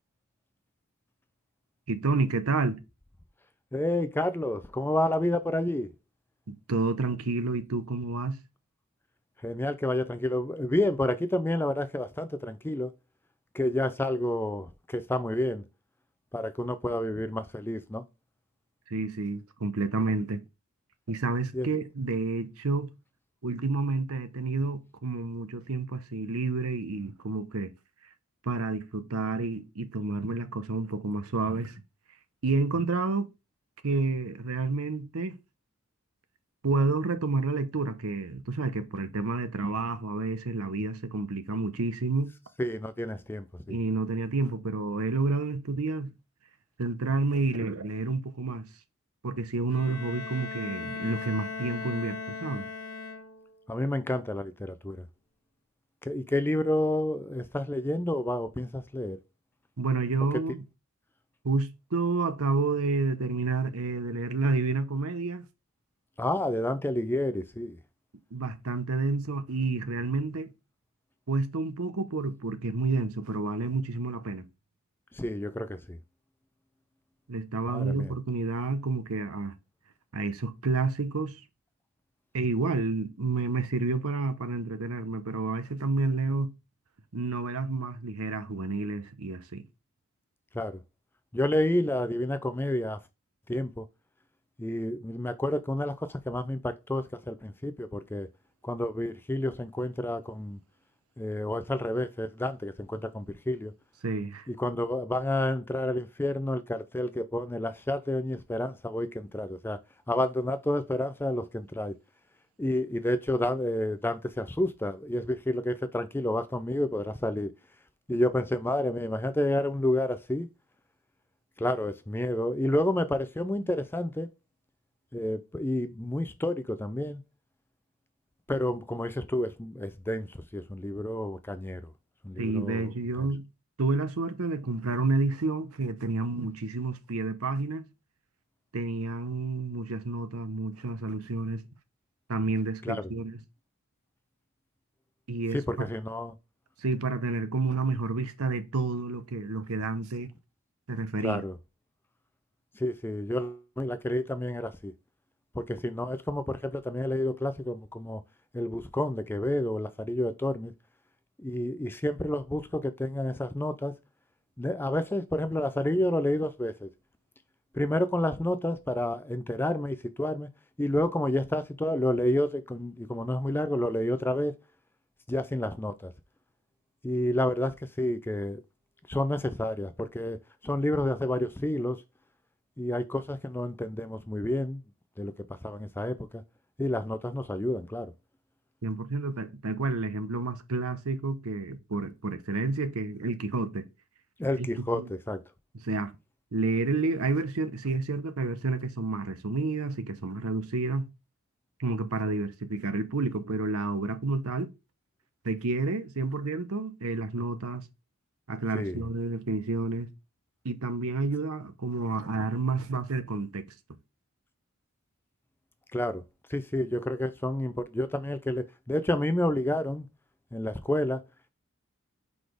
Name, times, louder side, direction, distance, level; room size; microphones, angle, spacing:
voice 1, 1.9-2.8 6.5-8.4 18.9-20.4 21.1-22.9 23.4-27.7 28.5-31.8 32.4-33.3 33.8-35.4 36.6-42.3 43.7-46.1 46.8-48.7 49.2-52.7 59.8-60.6 61.4-65.4 68.3-70.5 71.3-74.5 77.3-79.5 80.1-81.4 82.3-86.5 87.1-89.6 104.0-104.5 132.4-133.5 133.8-137.9 138.7-141.6 142.3-143.4 145.3-145.6 146.8-150.3 150.9-151.4 188.8-193.8 194.6-194.7 194.9-195.1 195.8-196.1 196.5-201.1 201.8-204.7 205.4-207.8 208.5-210.1 210.6-213.6, right 3 dB, 80° right, 0.8 m, -30 dB
voice 2, 3.7-5.9 9.4-12.9 13.5-15.6 16.3-18.0 21.5-21.7 42.6-43.8 53.7-55.0 56.0-59.2 66.2-67.8 75.1-76.0 77.7-78.1 90.5-90.8 91.3-93.0 93.5-93.9 94.6-98.3 98.6-100.6 101.2-103.7 104.5-109.8 110.1-112.0 112.6-117.5 118.1-120.5 121.6-124.3 125.1-127.2 128.5-131.9 132.2-133.3 142.8-143.0 145.5-146.3 151.2-151.6 152.8-154.9 155.5-158.2 158.5-160.7 161.4-163.9 164.6-166.9 167.7-170.5 170.8-174.5 175.3-176.1 177.0-178.6 179.1-182.0 182.8-184.8 185.2-185.3 185.6-186.4 186.8-188.1 194.4-195.4 208.7-209.0 215.9-216.2 216.5-220.1 220.5-221.2, left 1 dB, 10° left, 0.3 m, -30 dB
Bowed string instrument, 49.7-53.7, left 4 dB, 75° left, 1.0 m, -38 dB
4.9 x 4.1 x 5.0 m
head